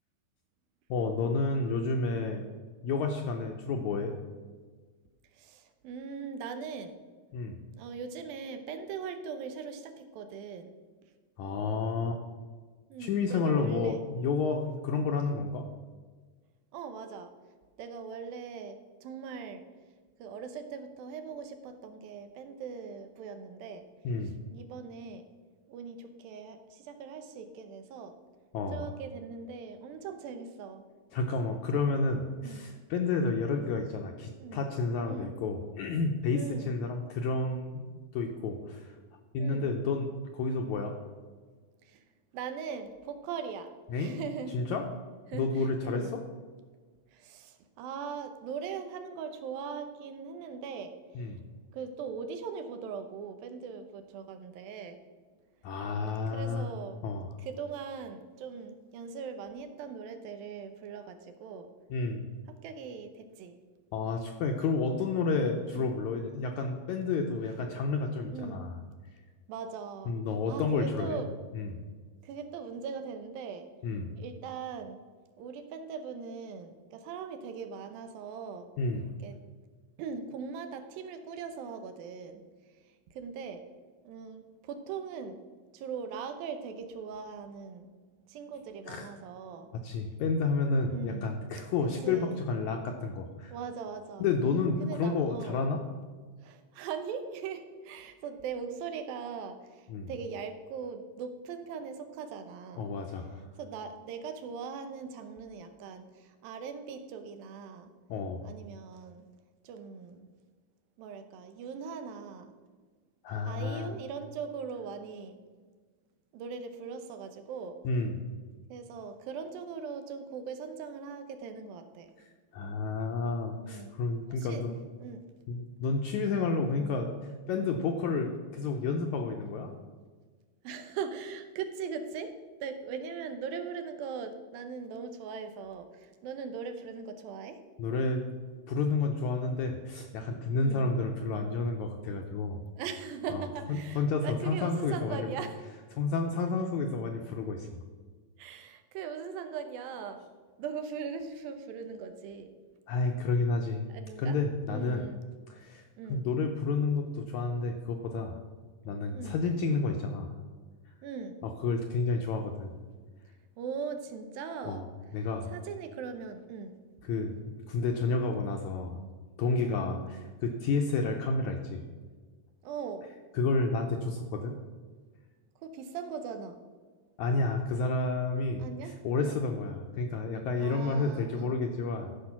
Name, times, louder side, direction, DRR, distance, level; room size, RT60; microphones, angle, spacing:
voice 1, 0.9-2.4 2.8-4.2 7.3-7.6 11.4-12.2 13.0-15.7 24.0-24.3 28.5-28.9 31.1-37.9 38.1-39.0 39.3-40.9 43.9-44.2 44.5-44.8 45.3-46.2 51.2-51.4 55.6-56.7 57.0-57.3 61.9-62.3 63.9-68.8 70.1-71.2 71.5-71.8 73.8-74.1 78.8-79.0 88.9-89.1 89.7-93.6 94.2-95.8 99.9-100.1 102.8-103.4 108.1-108.4 113.2-113.9 117.8-118.2 122.5-124.7 125.5-129.7 137.8-138.2 138.7-142.6 143.3-145.3 145.9-147.7 152.9-153.9 154.2-155.0 155.5-158.4 158.9-160.3 161.4-162.7 164.6-164.9 165.1-165.5 167.0-169.0 169.4-171.8 173.3-174.6 177.2-182.1, left 3 dB, 75° left, 3 dB, 1.8 m, -30 dB
voice 2, 5.4-7.0 7.8-10.7 12.9-14.0 14.9-15.0 16.7-17.3 17.8-19.6 20.2-23.8 24.5-25.3 25.7-28.1 28.7-30.9 31.5-31.6 32.4-32.7 34.4-34.7 35.0-35.4 36.3-36.7 39.4-39.7 41.9-42.0 42.3-44.6 45.3-46.2 47.1-50.9 51.7-55.0 56.3-57.0 57.4-61.7 62.6-63.6 65.7-65.9 68.3-68.7 69.5-70.2 70.5-71.3 72.2-73.7 74.2-75.0 75.4-78.7 79.2-79.4 80.0-82.4 83.1-83.6 84.0-85.4 85.7-87.9 88.3-89.7 90.9-91.3 92.0-92.4 93.5-94.3 94.8-95.6 96.4-99.8 100.1-102.9 103.6-107.9 108.4-109.3 109.6-110.3 111.0-112.5 113.4-115.4 116.3-117.8 118.7-122.1 123.6-123.9 124.3-124.7 125.0-125.2 127.5-127.8 130.6-132.3 132.6-137.6 140.6-140.9 142.8-145.6 148.4-150.2 150.6-152.5 153.9-154.4 154.7-155.2 156.0-156.2 159.1-159.4 161.0-161.4 163.6-164.9 165.5-166.8 169.6-169.9 172.6-173.1 175.6-176.6 178.6-179.4 180.6-181.6, right 6 dB, 90° right, 8 dB, 2.7 m, -40 dB
13.0 x 5.1 x 5.9 m, 1.4 s
omnidirectional pair, 4.0 m